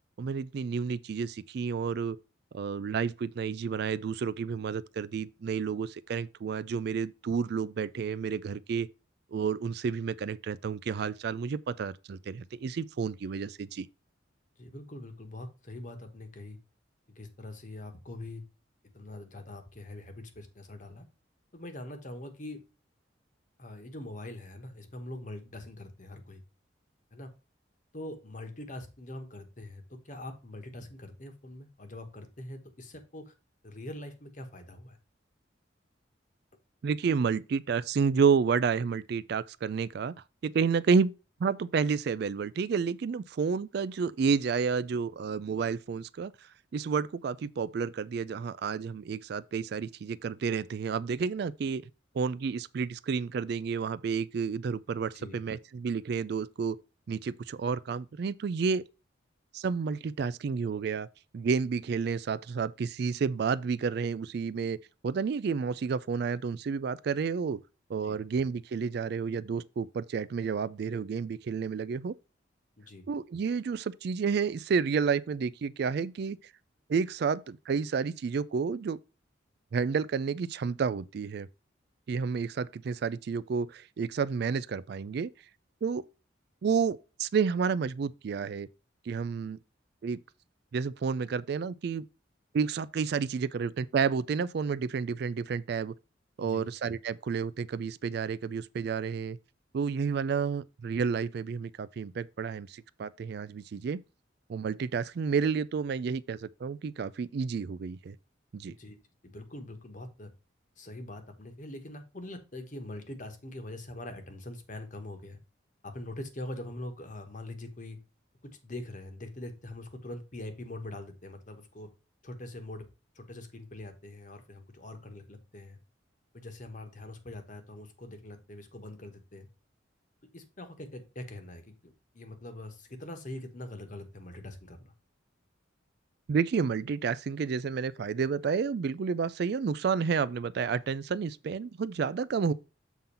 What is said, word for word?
और मैंने इतनी न्यू-न्यू चीज़ें सीखी और अ, लाइफ़ को इतना ईज़ी बनाया, दूसरों की भी मदद कर दी, नए लोगों से कनेक्ट हुआ, जो मेरे दूर लोग बैठे हैं मेरे घर के और उनसे भी मैं कनेक्ट रहता हूँ, उनके हाल-चाल मुझे पता चलते रहते हैं, इसी फ़ोन की वजह से। जी। जी, बिल्कुल, बिल्कुल। बहुत सही बात आपने कही कि किस तरह से ये आपको भी इतना ज़्यादा आपके है हैबिट्स पे इसने असर डाला। तो मैं जानना चाहूँगा कि अ, ये जो मोबाइल है, है ना? इसमें हम लोग मल्टीटास्किंग करते हैं हर कोई, है ना? तो मल्टीटास्किंग जब हम करते हैं, तो क्या आप मल्टीटास्किंग करते हैं फ़ोन में? और जब आप करते हैं, तो इससे आपको रियल लाइफ़ में क्या फ़ायदा हुआ है? देखिए, मल्टीटास्किंग जो वर्ड आया है मल्टीटास्क करने का, ये कहीं न कहीं था तो पहले से अवेलेबल, ठीक है? लेकिन फ़ोन का जो ऐज आया जो अ, मोबाइल फ़ोन्स का, इस वर्ड को काफ़ी पॉपुलर कर दिया, जहाँ आज हम एक साथ कई सारी चीज़ें करते रहते हैं। आप देखेंगे ना कि फ़ोन की स्प्लिट स्क्रीन कर देंगे, वहाँ पे एक इधर ऊपर व्हाट्सएप पे जी, मैसेज भी लिख रहे हैं दोस्त को, नीचे कुछ और काम कर रहे हैं, तो ये सब मल्टीटास्किंग ही हो गया। गेम भी खेल रहे हैं साथ-साथ, किसी से बात भी कर रहे हैं उसी में। होता नहीं है कि मौसी का फ़ोन आया तो उनसे भी बात कर रहे हो और जी, गेम भी खेले जा रहे हो या दोस्त को ऊपर चैट में जवाब दे रहे हो, गेम भी खेलने में लगे हो। जी, तो ये जो सब चीज़ें हैं इससे रियल लाइफ़ में देखिए क्या है कि एक साथ कई सारी चीज़ों को जो हैंडल करने की क्षमता होती है, कि हम एक साथ कितनी सारी चीज़ों को एक साथ मैनेज कर पाएँगे। तो वो इसने हमारा मजबूत किया है कि हम एक जैसे फ़ोन में करते हैं ना कि एक साथ कई सारी चीज़ें कर रहे होते हैं। टैब होते हैं ना फ़ोन में डिफरेंट, डिफरेंट, डिफरेंट टैब और जी, सारे टैब खुले होते हैं, कभी इस पे जा रहे हैं, कभी उस पे जा रहे हैं। तो यही वाला रियल लाइफ़ में भी हमें काफ़ी इम्पैक्ट पड़ा है, हम सीख पाते हैं आज भी चीज़ें। और मल्टीटास्किंग मेरे लिए तो मैं यही कह सकता हूँ कि काफ़ी ईज़ी हो गई है। जी। जी, जी, जी। बिल्कुल, बिल्कुल, बहुत सही बात आपने कही, लेकिन आपको नहीं लगता है कि ये मल्टीटास्किंग की वजह से हमारा अटेंशन स्पैन कम हो गया है? आपने नोटिस किया होगा जब हम लोग अ, मान लीजिए कोई कुछ देख रहे हैं, देखते-देखते हम उसको तुरंत पीआईपी मोड में डाल देते हैं, मतलब उसको छोटे से मोड छोटे से स्क्रीन पे ले आते हैं और फिर हम कुछ और करने लगते हैं। फिर जैसे हमारा ध्यान उस पे जाता है, तो हम उसको देखने लगते हैं, इसको बंद कर देते हैं। तो इस पे आपका क्या क्या क्या कहना है कि ये मतलब अ, कितना सही है, कितना गल गलत है मल्टीटास्किंग करना? देखिए, मल्टीटास्किंग के जैसे मैंने फ़ायदे बताए, बिल्कुल ये बात सही है, नुकसान है आपने बताया, अटेंशन स्पैन बहुत ज़्यादा कम हो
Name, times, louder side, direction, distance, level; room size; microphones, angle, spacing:
voice 1, 0.2-2.2 2.5-8.9 9.3-13.9 36.8-40.1 40.4-41.1 41.4-51.8 52.1-56.8 57.1-58.8 59.5-61.1 61.3-64.8 65.0-67.6 67.9-72.1 73.1-76.5 76.9-79.0 79.7-81.5 82.1-85.3 85.8-86.0 86.6-88.7 89.1-89.6 90.0-90.2 90.7-92.1 92.5-95.9 96.4-99.4 99.7-104.0 104.5-108.2 108.5-108.8 136.3-142.5, right 5 dB, 55° right, 0.3 m, -30 dB
voice 2, 14.6-16.6 17.1-18.4 18.9-21.0 21.5-22.6 23.6-26.4 27.1-27.3 27.9-33.3 33.6-35.0 55.1-55.4 68.0-68.2 72.8-73.1 96.4-96.7 108.6-109.0 109.2-110.3 110.8-115.4 115.8-118.0 118.4-121.9 122.2-122.9 123.1-125.8 126.3-129.5 130.3-134.9, left 1 dB, 40° left, 1.3 m, -43 dB
7.2 x 3.8 x 5.4 m
head